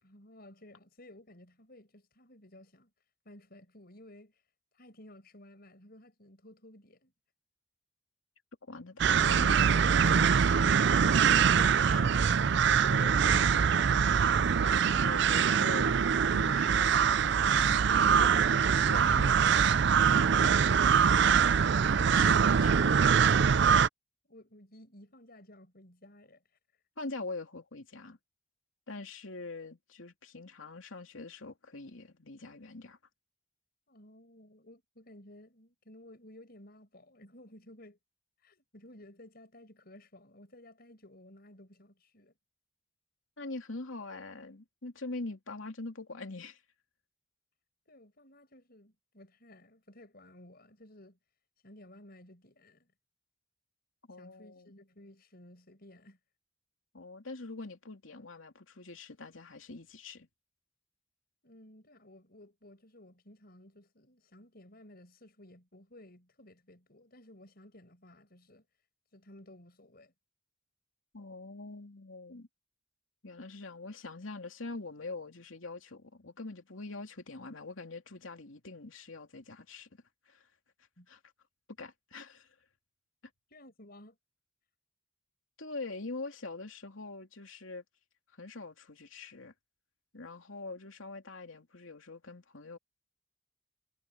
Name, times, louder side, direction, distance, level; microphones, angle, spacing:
voice 1, 0.0-2.9 3.2-4.4 4.7-7.1 24.2-26.4 33.9-38.0 38.4-42.4 47.9-51.2 51.6-52.9 54.2-56.2 61.4-68.7 69.1-70.1 81.0-81.1 83.5-84.2, left 1 dB, 50° left, 6.1 m, -55 dB
voice 2, 8.6-10.2 11.1-12.1 12.7-13.7 14.8-15.9 16.3-20.2 21.3-21.5 22.0-23.4 27.0-28.2 28.9-33.0 43.4-46.6 54.1-54.7 56.9-60.3 71.1-72.5 73.2-79.9 80.3-80.5 81.1-81.2 81.8-82.5 85.6-87.8 88.3-89.5 90.1-92.8, left 3 dB, 85° left, 2.8 m, -44 dB
sound 1, 9.0-23.9, right 7 dB, 60° right, 0.5 m, -24 dB
head